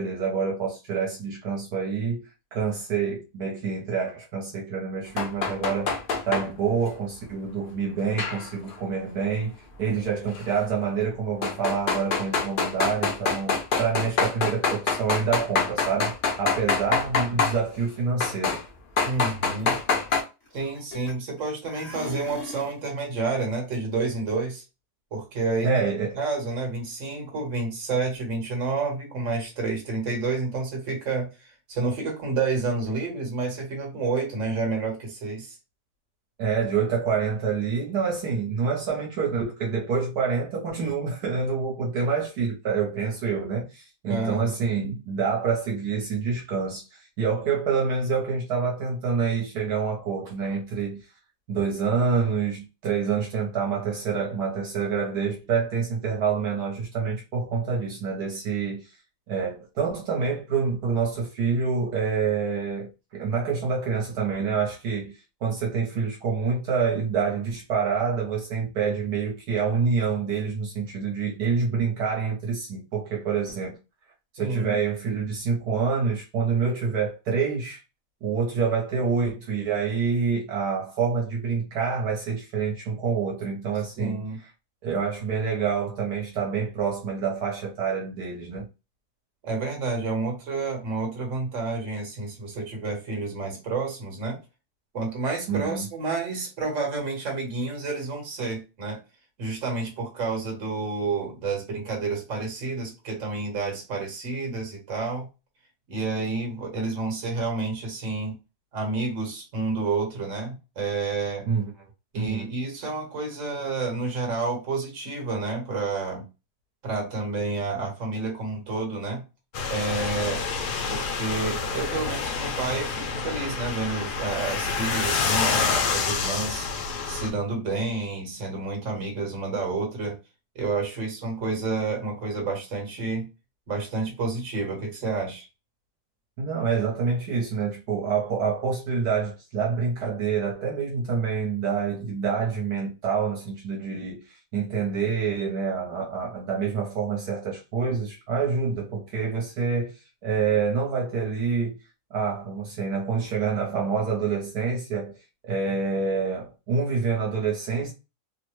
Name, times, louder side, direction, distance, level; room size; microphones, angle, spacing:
voice 1, 0.0-2.2 2.5-5.9 6.3-9.5 9.8-16.1 16.4-18.6 25.6-26.2 36.4-51.0 51.5-58.9 59.3-73.8 74.3-77.8 78.2-84.2 84.8-88.6 95.5-95.9 111.5-111.6 112.2-112.5 136.4-151.8 152.1-155.2 155.4-157.9, right 5 dB, 75° right, 1.3 m, -27 dB
sound 1, 5.2-6.5 8.2-8.7 10.3-10.5 11.4-17.6 18.2-18.6 19.0-20.2, left 4 dB, 65° left, 0.5 m, -25 dB
voice 2, 19.0-19.8 20.5-24.6 25.1-25.8 26.1-35.5 44.1-44.5 74.4-74.8 84.0-84.4 89.4-94.4 94.9-99.0 99.4-105.3 105.9-108.3 108.7-111.5 112.1-116.2 116.8-119.2 119.7-120.4 120.9-126.7 127.1-130.2 130.5-133.3 133.7-135.5, right 3 dB, 55° right, 1.4 m, -29 dB
sound 2, 19.1-19.3 19.6-21.4 21.7-22.8, left 2 dB, 40° left, 1.4 m, -40 dB
sound 3, 119.5-127.3, left 5 dB, 85° left, 1.2 m, -28 dB
3.2 x 2.1 x 3.0 m
omnidirectional pair, 1.7 m